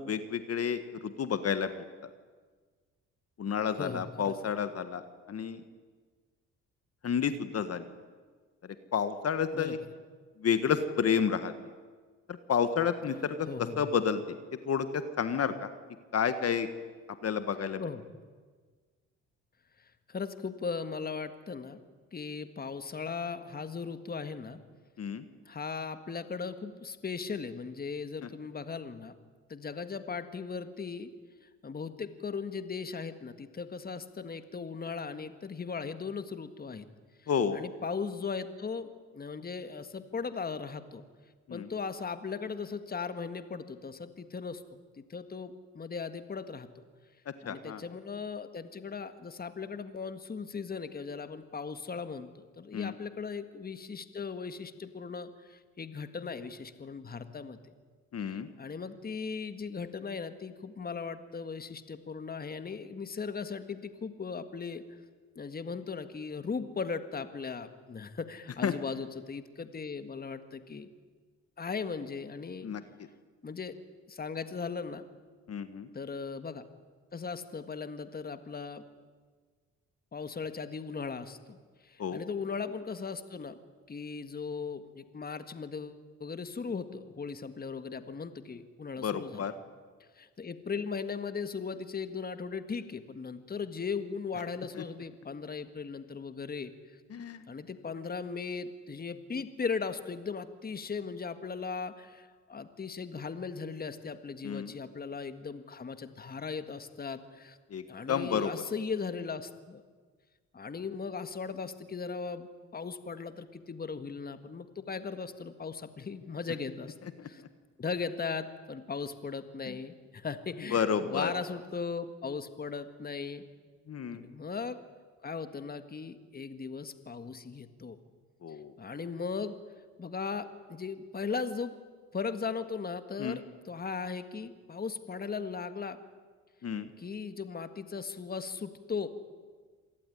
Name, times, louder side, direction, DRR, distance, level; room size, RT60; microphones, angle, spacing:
voice 1, 0.0-1.7 3.4-5.0 5.3-5.6 7.0-7.8 8.9-9.8 10.4-11.5 12.5-13.5 13.8-14.4 14.7-15.7 16.1-16.7 17.2-17.8 25.0-25.2 28.2-28.3 37.3-37.6 41.5-41.7 47.4-47.8 52.7-52.9 58.1-58.5 68.6-68.7 72.6-72.8 75.5-75.9 82.0-82.2 89.0-89.5 94.8-94.9 97.1-97.4 104.4-104.7 107.7-108.5 117.2-117.3 120.7-121.3 123.9-124.3 128.4-128.7 133.2-133.4 136.6-136.9, left 7 dB, 55° left, 11 dB, 1.6 m, -30 dB
voice 2, 3.8-4.4 9.5-9.9 13.5-13.9 17.8-18.1 20.1-21.8 22.1-24.6 25.5-29.1 29.5-31.1 31.6-36.9 37.2-41.0 41.5-44.6 45.0-46.8 47.4-57.7 58.2-64.8 65.4-70.9 71.6-72.7 73.4-73.8 74.1-75.0 75.9-76.7 77.1-78.8 80.1-81.6 81.8-83.6 83.9-89.5 90.2-96.7 97.5-107.6 107.9-109.8 110.5-112.5 112.7-117.0 117.2-117.4 117.8-123.4 124.1-124.8 125.2-128.0 128.8-129.6 130.0-131.8 132.1-136.0 137.0-139.1, left 5 dB, 30° left, 10 dB, 1.7 m, -38 dB
27.0 x 18.0 x 10.0 m, 1.5 s
cardioid pair, 90°, 30 cm